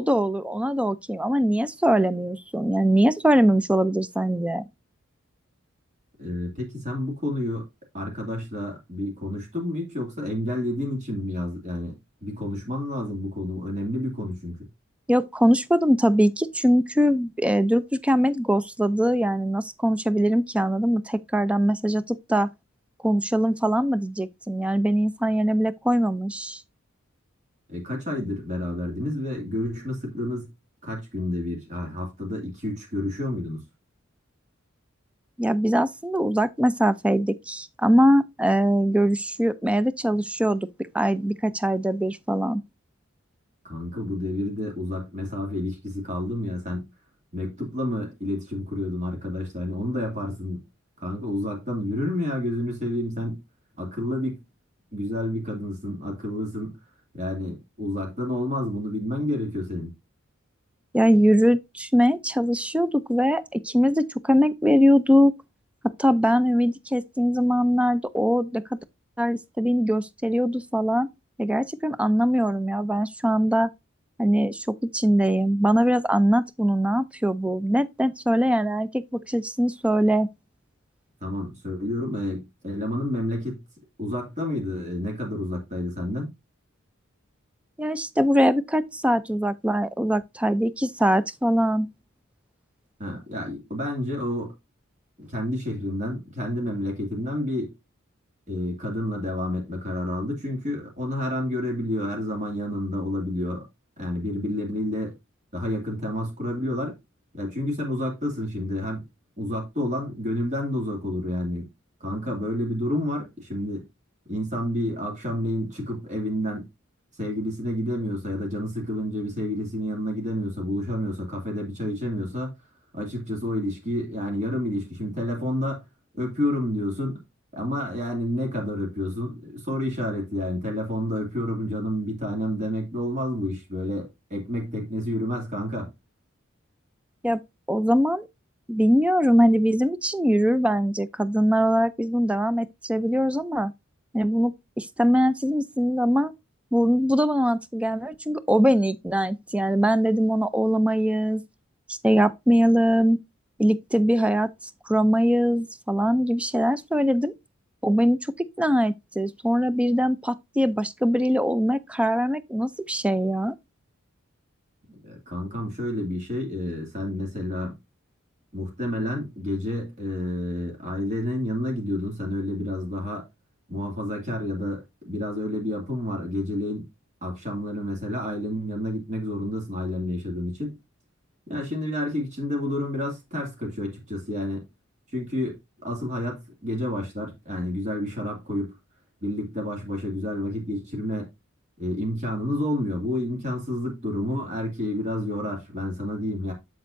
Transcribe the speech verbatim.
da olur, ona da okeyim ama niye söylemiyorsun? Yani niye söylememiş olabilir sence? Ee, peki sen bu konuyu arkadaşla bir konuştun mu hiç, yoksa engellediğin için mi yaz, yani bir konuşman lazım, bu konu önemli bir konu çünkü. Yok, konuşmadım tabii ki çünkü e, durup dururken beni ghostladı. Yani nasıl konuşabilirim ki, anladın mı? Tekrardan mesaj atıp da konuşalım falan mı diyecektim. Yani beni insan yerine bile koymamış. E, kaç aydır beraberdiniz ve görüşme sıklığınız kaç günde bir? Ha, haftada iki üç görüşüyor muydunuz? Ya biz aslında uzak mesafeydik ama e, görüşmeye de çalışıyorduk bir ay, birkaç ayda bir falan. Kanka bu devirde uzak mesafe ilişkisi kaldı mı ya? Sen mektupla mı iletişim kuruyordun arkadaşlar? Hani onu da yaparsın. Kanka uzaktan yürür mü ya, gözünü seveyim, sen akıllı bir güzel bir kadınsın, akıllısın. Yani uzaktan olmaz, bunu bilmen gerekiyor senin. Ya yürütmeye çalışıyorduk ve ikimiz de çok emek veriyorduk. Hatta ben ümidi kestiğim zamanlarda o ne kadar istediğini gösteriyordu falan. Ya gerçekten anlamıyorum ya. Ben şu anda hani şok içindeyim. Bana biraz anlat bunu. Ne yapıyor bu? Net net söyle, yani erkek bakış açısını söyle. Tamam, söylüyorum. E, elemanın memleket uzakta mıydı? E, ne kadar uzaktaydı senden? Ya işte buraya birkaç saat uzaklar, uzaktaydı. iki saat falan. Ha, ya bence o kendi şehrinden, kendi memleketinden bir e, kadınla devam etme kararı aldı. Çünkü onu her an görebiliyor, her zaman yanında olabiliyor. Yani birbirleriyle daha yakın temas kurabiliyorlar. Ya çünkü sen uzaktasın şimdi. Hem uzakta olan gönülden de uzak olur yani. Kanka böyle bir durum var. Şimdi insan bir akşamleyin çıkıp evinden sevgilisine gidemiyorsa ya da canı sıkılınca bir sevgilisinin yanına gidemiyorsa, buluşamıyorsa, kafede bir çay içemiyorsa, açıkçası o ilişki yani yarım ilişki. Şimdi telefonda öpüyorum diyorsun ama yani ne kadar öpüyorsun? Soru işareti yani. Telefonda öpüyorum canım bir tanem demekle olmaz bu iş. Böyle ekmek teknesi yürümez kanka. Ya o zaman bilmiyorum, hani bizim için yürür bence. Kadınlar olarak biz bunu devam ettirebiliyoruz ama hani bunu istemeyen siz misiniz, ama bu, bu da bana mantıklı gelmiyor. Çünkü o beni ikna etti. Yani ben dedim ona olamayız, işte yapmayalım, birlikte bir hayat kuramayız falan gibi şeyler söyledim. O beni çok ikna etti. Sonra birden pat diye başka biriyle olmaya karar vermek nasıl bir şey ya? E, Kankam şöyle bir şey. E, sen mesela muhtemelen gece e, ailenin yanına gidiyordun. Sen öyle biraz daha muhafazakar ya da biraz öyle bir yapım var. Geceleyin akşamları mesela ailenin yanına gitmek zorundasın, ailenle yaşadığın için. Ya şimdi bir erkek için de bu durum biraz ters kaçıyor açıkçası yani. Çünkü asıl hayat gece başlar. Yani güzel bir şarap koyup birlikte baş başa güzel vakit geçirme e, imkanınız olmuyor. Bu imkansızlık durumu erkeği biraz yorar. Ben sana diyeyim ya.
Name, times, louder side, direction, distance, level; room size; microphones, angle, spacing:
voice 1, 0.0-4.6 15.1-22.5 23.0-26.6 35.4-40.7 40.9-42.6 60.9-65.3 66.0-68.8 69.2-71.1 71.4-73.7 74.2-80.3 87.8-91.9 137.2-137.4 137.7-138.3 138.7-143.7 144.1-146.3 146.7-151.4 151.9-153.2 153.6-154.5 154.9-157.3 157.8-158.2 158.6-163.5, equal, 5° right, 0.5 m, -22 dB
voice 2, 6.2-7.6 7.9-14.6 27.7-30.5 30.8-33.6 43.6-46.9 47.3-50.6 51.0-53.4 53.8-54.4 54.9-56.7 57.1-59.9 81.2-83.6 84.0-86.3 93.0-94.5 95.2-97.7 98.5-103.7 104.0-105.2 105.5-107.0 107.3-109.0 109.4-111.7 112.0-113.9 114.3-116.7 117.2-122.5 122.9-125.8 126.1-127.2 127.5-135.9 164.9-167.8 168.5-173.2 173.7-176.9 177.2-180.8 181.5-184.6 185.1-185.5 185.8-188.8 189.2-191.3 191.8-196.5, left 1 dB, 35° right, 2.4 m, -29 dB
7.8 x 7.5 x 2.6 m
head